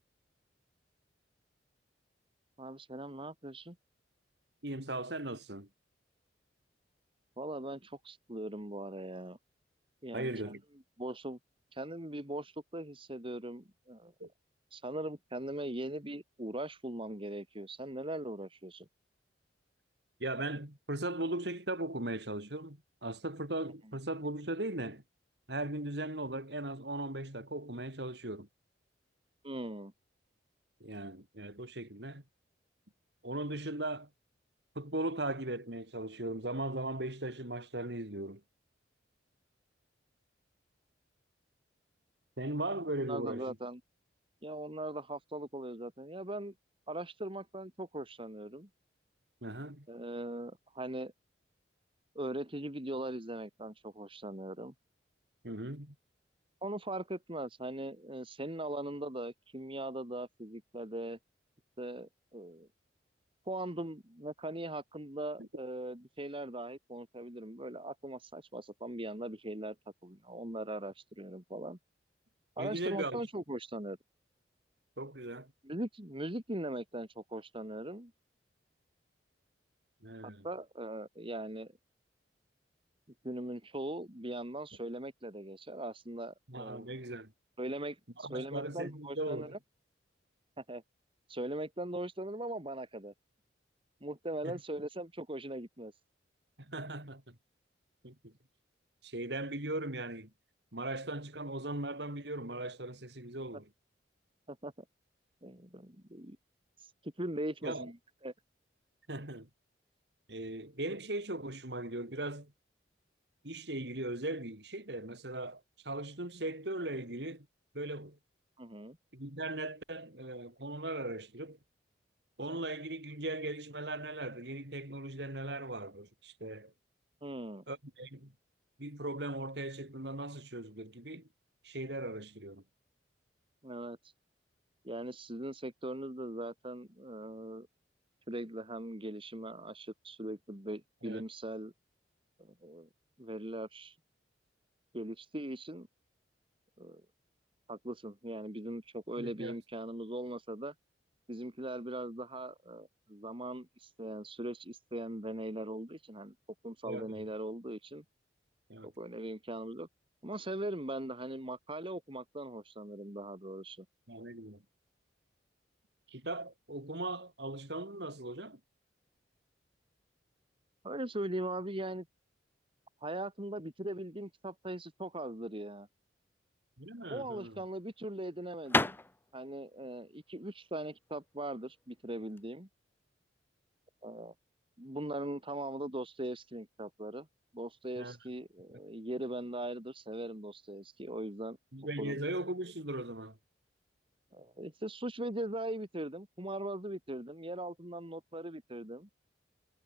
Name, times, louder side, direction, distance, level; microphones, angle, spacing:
voice 1, 2.6-3.7 7.4-9.4 10.0-10.3 11.0-11.4 11.7-14.1 14.7-18.8 29.4-29.9 43.1-43.8 44.4-46.5 46.9-48.7 49.9-51.1 52.1-54.7 56.6-61.2 61.8-62.7 63.5-69.7 70.0-71.8 72.6-74.0 75.6-78.1 80.2-81.7 83.2-86.9 87.6-89.6 90.6-90.8 91.3-93.1 94.0-95.9 104.5-104.7 105.4-106.4 106.8-108.0 108.2-108.3 118.6-119.0 127.2-127.6 133.6-134.0 134.8-137.7 138.3-141.7 142.4-142.9 143.2-143.9 144.9-145.9 146.8-147.0 147.7-150.7 151.3-156.3 156.6-158.0 158.8-159.9 160.2-163.8 170.8-172.1 173.0-175.9 177.1-179.0 179.3-182.7 184.0-184.3 184.8-187.3 187.5-191.6 192.0-192.2 194.3-199.1, right 1 dB, 30° right, 3.2 m, -40 dB
voice 2, 4.6-5.7 10.1-10.6 14.2-14.3 20.2-25.0 25.5-28.5 30.8-32.2 33.2-34.1 34.7-38.4 42.4-43.5 49.4-49.9 55.4-55.9 65.4-65.5 72.6-73.2 75.0-75.5 80.0-80.5 86.5-87.3 88.2-89.5 94.4-94.6 96.7-97.3 98.0-98.3 99.0-100.3 100.7-103.7 107.6-107.9 109.1-109.5 110.3-112.5 113.4-117.5 117.7-118.2 119.1-121.6 122.4-126.7 127.7-128.3 128.8-131.3 131.6-132.6 141.0-141.2 149.2-149.6 156.8-157.3 158.7-158.9 164.1-164.6 166.1-168.6 176.8-177.6 188.0-188.2 191.7-193.4, right 1 dB, 65° right, 4.8 m, -38 dB
sound 1, 176.8-182.5, left 2 dB, 10° left, 0.7 m, -36 dB
head